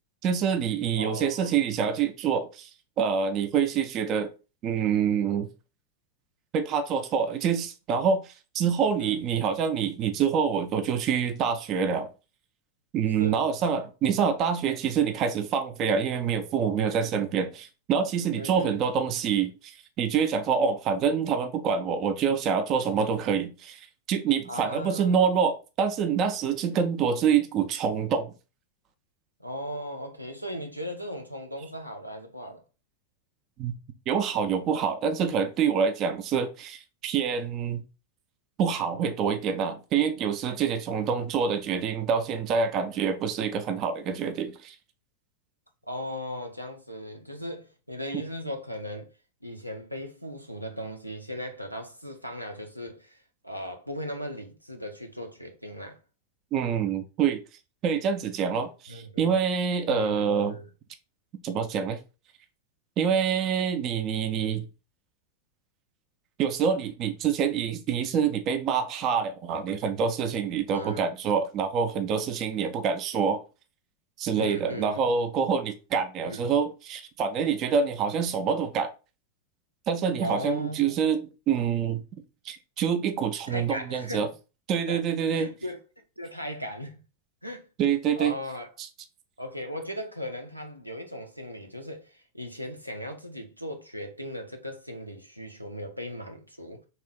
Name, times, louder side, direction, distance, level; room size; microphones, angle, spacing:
voice 1, 0.2-2.7 3.0-4.3 4.6-5.5 6.5-12.1 12.9-28.3 33.6-33.8 34.1-37.8 38.6-44.8 48.1-48.2 56.5-57.4 57.8-60.6 61.4-62.0 63.0-64.7 66.4-73.4 74.2-78.9 79.9-82.0 82.4-84.3 84.7-85.5 87.8-88.4, right 6 dB, 35° right, 0.4 m, -26 dB
voice 2, 0.9-1.5 9.0-9.2 13.2-13.4 18.4-18.8 24.5-25.2 29.4-32.6 45.9-49.1 49.4-56.0 58.9-59.3 59.9-60.7 70.7-71.1 74.3-75.1 76.2-76.4 80.2-81.0 83.5-84.3 84.9-85.0 85.3-85.8 86.2-87.0 87.4-87.7 88.2-88.7 89.4-96.8, equal, 90° right, 0.6 m, -37 dB
3.4 x 2.4 x 3.6 m
figure-of-eight pair, 90°, 0 cm